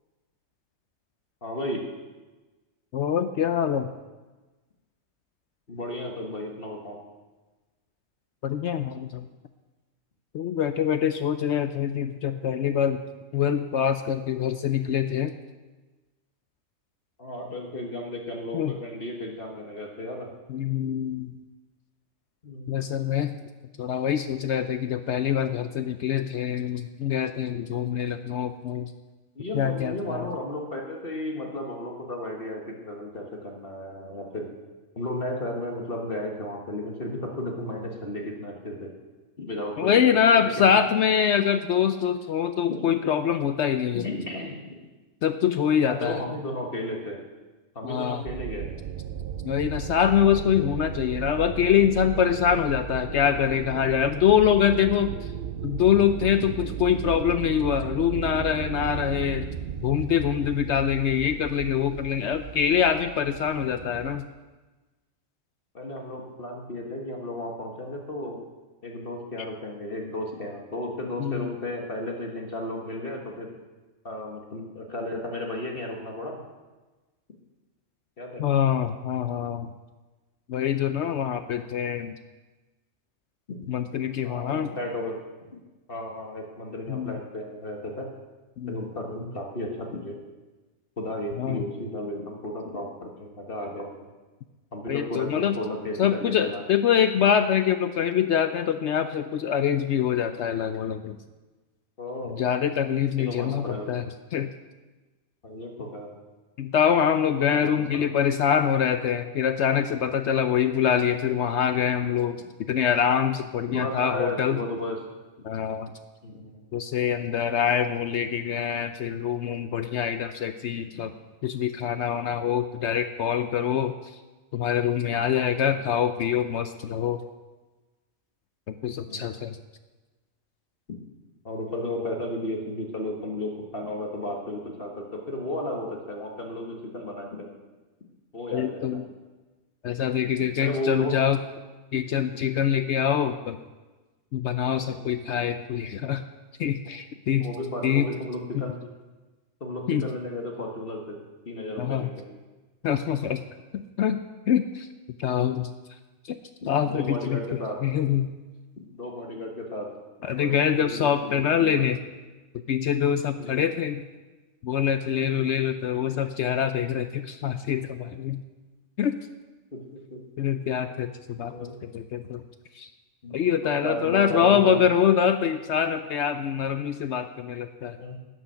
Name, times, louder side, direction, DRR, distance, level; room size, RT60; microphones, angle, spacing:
voice 1, 1.4-1.8 5.7-7.0 17.2-20.3 22.4-22.9 29.3-34.5 35.0-38.9 39.4-40.0 40.4-40.8 42.7-42.8 43.9-44.6 45.9-47.2 47.7-48.8 65.7-68.4 68.8-73.5 74.0-76.4 78.2-78.4 84.2-85.2 85.5-85.6 85.9-88.1 88.7-90.2 91.0-93.9 94.7-96.6 102.0-102.4 103.2-103.9 105.4-106.1 107.5-108.1 113.7-115.1 115.4-115.5 116.2-116.6 120.9-121.0 125.6-125.9 129.1-129.4 131.4-137.5 138.3-139.0 140.6-141.2 144.7-145.1 147.4-148.8 149.6-151.2 151.4-152.2 156.6-157.8 158.8-159.9 160.3-161.9 163.4-163.6 165.2-165.5 169.7-170.2 171.5-171.8 173.2-174.8 178.0-178.2, left 1 dB, 45° left, 0 dB, 1.6 m, -34 dB
voice 2, 2.9-3.9 8.4-9.3 10.3-13.0 13.3-15.3 18.5-18.7 20.5-21.3 22.7-23.4 23.8-28.9 29.5-30.3 39.8-44.1 45.2-46.2 47.8-48.2 49.4-55.1 55.6-59.5 59.8-64.2 71.2-71.5 78.4-79.7 80.5-82.2 83.7-84.7 86.9-87.2 88.6-88.8 91.4-91.6 94.9-95.6 96.0-101.2 102.3-104.0 104.3-104.5 106.6-114.6 115.4-115.9 116.7-121.1 121.4-123.9 124.5-127.2 128.7-129.6 138.5-139.0 139.8-141.4 141.9-143.6 144.3-146.2 146.6-147.5 147.8-148.1 148.5-148.6 149.9-150.1 151.8-152.1 152.8-153.4 153.7-154.2 154.5-154.9 155.2-155.7 156.2-156.4 156.7-158.3 160.2-162.0 162.7-164.0 164.6-168.4 169.0-169.2 170.4-171.5 171.8-172.4 172.7-172.9 173.3-178.0, left 9 dB, 65° left, 9 dB, 0.8 m, -24 dB
sound 1, 48.3-64.2, right 8 dB, 55° right, 0.6 m, -35 dB
12.5 x 9.3 x 5.7 m, 1.2 s
omnidirectional pair, 1.4 m